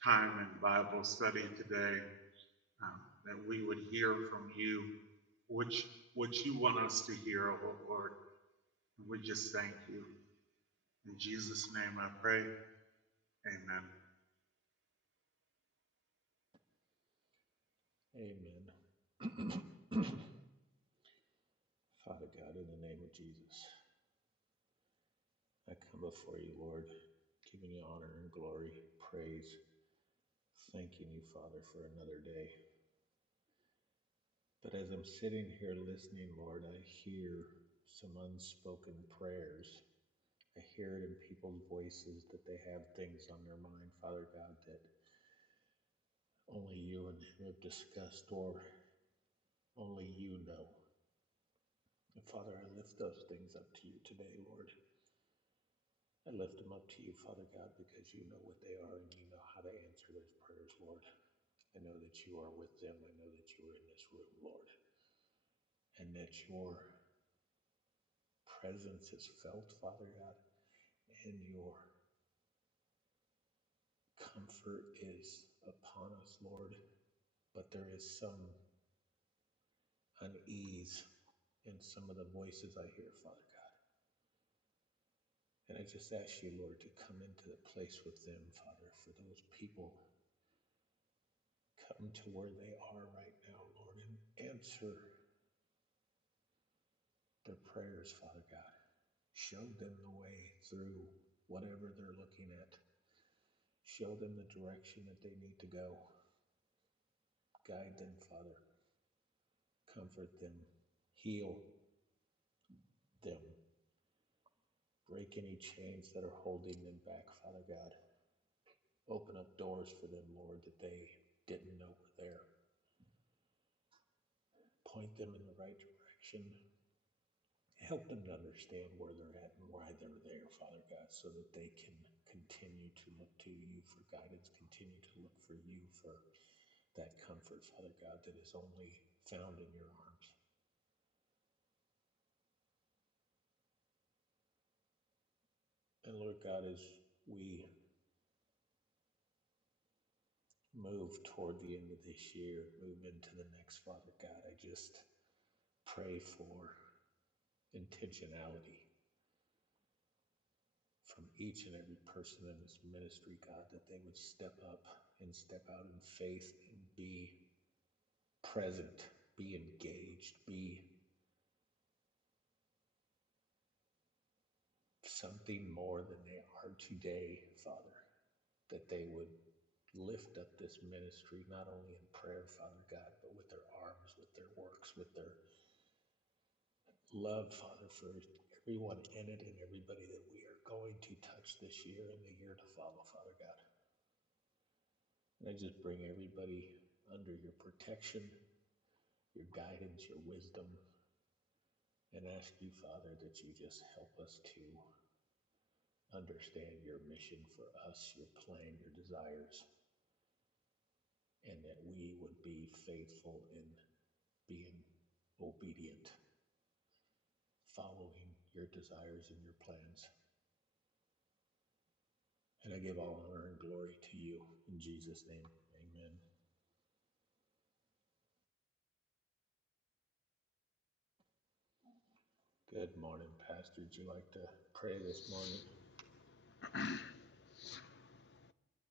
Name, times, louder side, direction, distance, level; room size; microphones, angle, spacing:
voice 1, 0.0-2.0 2.8-3.0 3.2-4.9 5.5-5.8 6.2-8.1 9.0-10.1 11.1-12.5 13.4-13.9, right 4 dB, 90° right, 2.1 m, -38 dB
voice 2, 18.1-18.8 19.2-19.7 19.9-20.4 21.0-21.2 22.0-23.8 25.7-27.1 27.5-29.6 30.6-32.6 34.6-37.5 37.9-39.8 40.5-44.8 45.2-45.3 46.5-48.8 49.8-50.8 52.1-54.8 56.3-61.2 61.7-64.7 65.9-67.0 68.5-70.3 70.7-71.9 74.2-76.8 77.5-78.5 80.2-81.1 81.6-83.7 85.7-90.1 91.8-95.2 97.4-98.9 99.3-101.1 101.5-102.8 103.8-106.2 107.6-108.6 109.9-110.6 111.2-111.6 112.7-112.8 113.2-113.5 115.1-118.0 119.1-121.2 121.5-122.4 124.5-126.6 127.8-139.0 139.3-140.3 146.0-147.0 147.3-147.7 150.7-155.0 155.9-156.9 157.7-158.8 161.1-167.3 168.4-170.8 175.0-178.0 178.7-179.3 179.9-185.7 187.1-188.2 188.5-193.5 195.4-196.7 197.1-198.3 199.3-200.8 202.1-204.9 206.1-209.7 211.4-213.7 214.5-214.8 215.4-216.2 217.7-220.1 222.6-226.2 231.8-232.0 232.7-235.7, right 1 dB, 30° right, 1.5 m, -52 dB
voice 3, 235.2-235.7 236.6-238.5, left 4 dB, 70° left, 0.8 m, -47 dB
28.5 x 11.0 x 9.8 m
head